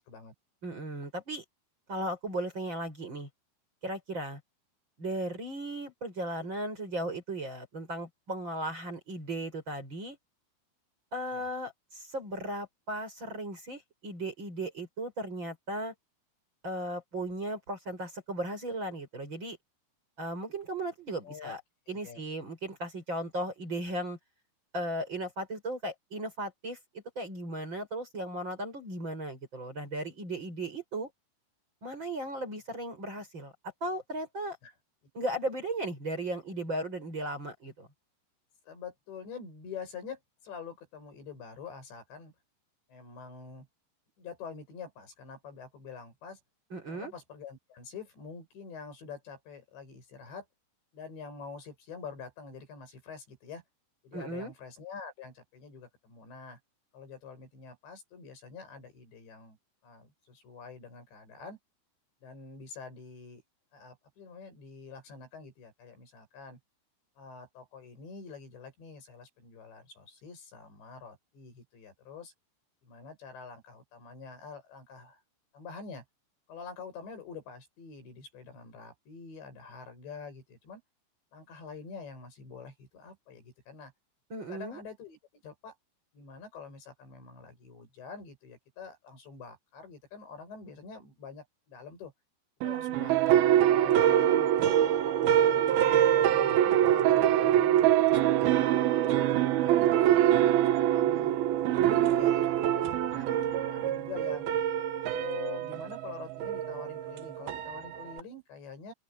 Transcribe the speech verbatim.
Banget. Mhm, tapi kalau aku boleh tanya lagi nih, kira-kira dari perjalanan sejauh itu ya, tentang pengolahan ide itu tadi, Iya. eee, seberapa sering sih ide-ide itu ternyata, eee, punya prosentase keberhasilan gitu loh. Jadi, eee, mungkin kamu nanti juga Oh, bisa iya ini iya iya. sih, mungkin kasih contoh ide yang, eee, inovatif tuh kayak inovatif itu kayak gimana, terus yang monoton tuh gimana gitu loh. Nah dari ide-ide itu, mana yang lebih sering berhasil? Atau ternyata Nah, itu. nggak ada bedanya nih dari yang ide baru dan ide lama gitu? Sebetulnya biasanya selalu ketemu ide baru asalkan memang jadwal meeting-nya pas. Kenapa be aku bilang pas, karena Mhm. pas pergantian shift mungkin yang sudah capek lagi istirahat dan yang mau shift siang baru datang, jadi kan masih fresh gitu ya. Jadi ada yang Mhm. fresh-nya, ada yang capeknya juga ketemu. Nah, kalau jadwal meeting-nya pas tuh biasanya ada ide yang, eee, sesuai dengan keadaan dan bisa di, eee, apa sih namanya, dilaksanakan gitu ya. Kayak misalkan, eee, toko ini lagi jelek nih sales penjualan sosis sama roti gitu ya. Terus gimana cara langkah utamanya eee, langkah tambahannya. Kalau langkah utamanya udah udah pasti di-display dengan rapi, ada harga gitu ya. Cuman langkah lainnya yang masih boleh itu apa ya gitu kan. Nah, itu kadang Mhm. ada tuh ide-ide, Pak, gimana kalau misalkan memang lagi hujan gitu ya, kita langsung bakar gitu kan, orang kan biasanya banyak dalam tuh. Kita langsung bakar misalnya jalan gitu ya. Eee, ada banyak, eee, jalan-jalan gitu ya, terus bikin terus bikin koreografi, terus ngebangin gitu ya, terus bikin acara gitu. Ada juga yang, eee, gimana kalau rotinya ditawarin keliling, kalau ditawarin keliling kayaknya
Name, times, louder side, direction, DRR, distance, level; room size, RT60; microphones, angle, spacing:
voice 1, 0.6-1.4 1.9-3.3 3.8-4.4 5.0-10.2 11.1-15.9 16.6-19.6 20.2-21.6 21.9-24.2 24.7-31.1 31.8-33.5 33.8-34.6 35.1-37.9 46.7-47.1 54.1-54.5 84.3-84.8 101.8-102.5, right 1 dB, 25° right, 6.5 m, -36 dB
voice 2, 21.9-22.2 34.6-34.7 38.7-42.3 42.9-43.7 44.2-46.4 46.9-50.5 50.9-53.6 54.0-56.6 56.9-59.6 59.8-61.6 62.2-63.4 63.7-66.6 67.2-72.3 72.8-75.2 75.5-76.0 76.5-80.8 81.3-83.9 84.5-85.7 86.1-92.1 92.6-94.8 95.4-101.3 102.0-104.5 105.1-108.9, left 5 dB, 65° left, 9.7 m, -46 dB
sound 1, 92.6-108.2, right 11 dB, 65° right, 2.7 m, -25 dB
open air
omnidirectional pair, 5.4 m